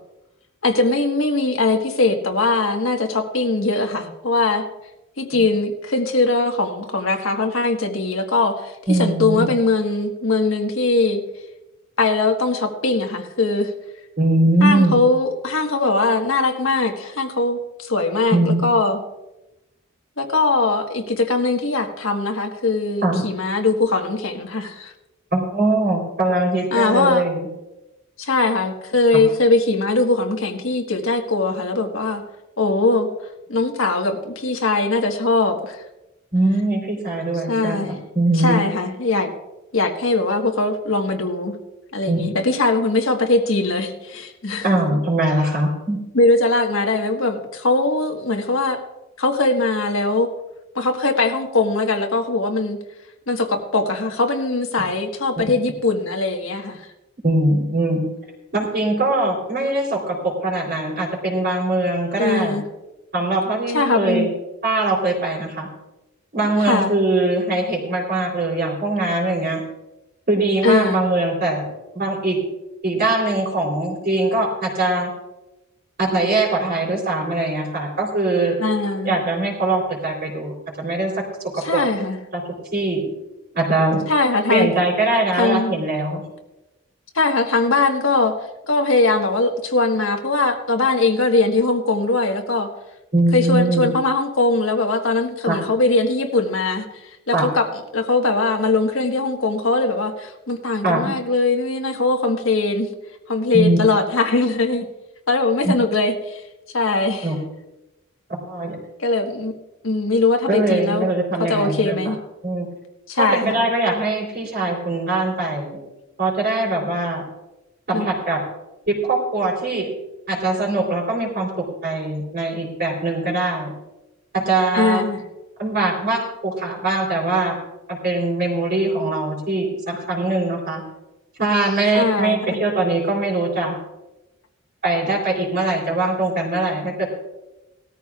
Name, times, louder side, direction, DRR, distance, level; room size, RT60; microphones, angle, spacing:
voice 1, 0.6-4.7 5.2-11.2 12.0-13.7 14.6-19.0 20.2-24.9 26.7-27.2 28.2-32.2 32.6-33.1 33.5-35.8 37.5-37.9 38.4-39.3 39.7-41.5 41.9-45.0 46.1-48.8 49.2-50.3 50.7-52.8 53.3-56.9 62.2-62.6 63.7-64.3 66.7-66.9 70.6-71.0 78.6-79.1 81.6-82.2 84.1-84.7 85.3-85.7 87.1-88.4 88.7-92.7 93.3-96.9 97.3-97.7 97.9-102.9 103.3-104.9 105.3-106.4 106.7-107.3 109.0-109.5 109.8-111.1 111.5-112.2 113.1-113.6 117.9-118.1 124.7-125.2 131.9-132.6, left 3 dB, 70° left, 4 dB, 1.5 m, -20 dB
voice 2, 8.9-9.5 14.2-15.0 18.3-18.6 23.0-23.2 25.3-27.5 29.1-29.2 36.3-38.6 42.1-42.2 44.6-46.0 57.2-58.0 58.5-62.6 63.1-64.3 64.6-65.7 66.3-69.6 70.3-72.4 72.8-75.1 76.0-78.6 79.0-81.2 81.5-81.8 82.3-82.4 82.7-83.1 83.5-84.0 84.5-86.2 93.1-93.9 95.5-95.6 97.3-97.5 100.8-101.1 103.5-103.8 105.6-105.7 107.2-107.4 108.3-108.8 110.5-112.1 112.4-112.7 113.2-115.8 116.2-117.2 117.9-118.4 118.9-119.9 120.3-123.7 124.3-125.0 125.6-127.6 127.9-130.8 131.4-133.7 134.8-137.1, right 2 dB, 45° right, -1 dB, 3.8 m, -21 dB
19.0 x 13.5 x 2.4 m, 0.98 s
head